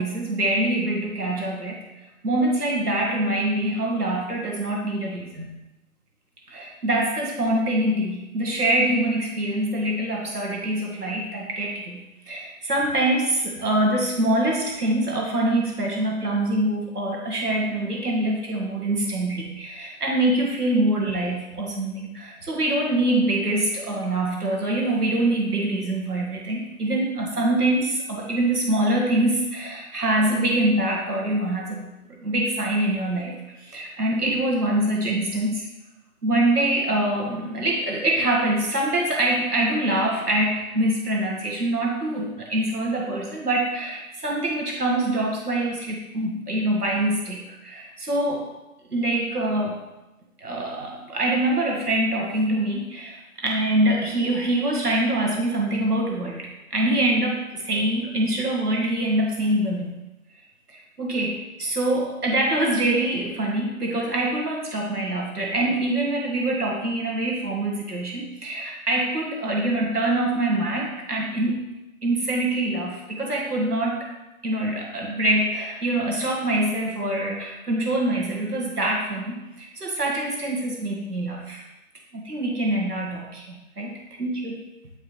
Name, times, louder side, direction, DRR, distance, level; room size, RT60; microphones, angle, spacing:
voice 1, 0.0-1.8 2.2-5.6 6.5-31.9 32.2-33.3 33.6-35.7 36.2-48.5 48.9-49.8 50.4-60.0 60.7-71.7 72.0-74.1 74.4-81.6 82.1-84.6, right 1 dB, 85° right, -2 dB, 1.8 m, -24 dB
9.2 x 4.9 x 3.1 m, 1.0 s
figure-of-eight pair, 165°, 45 cm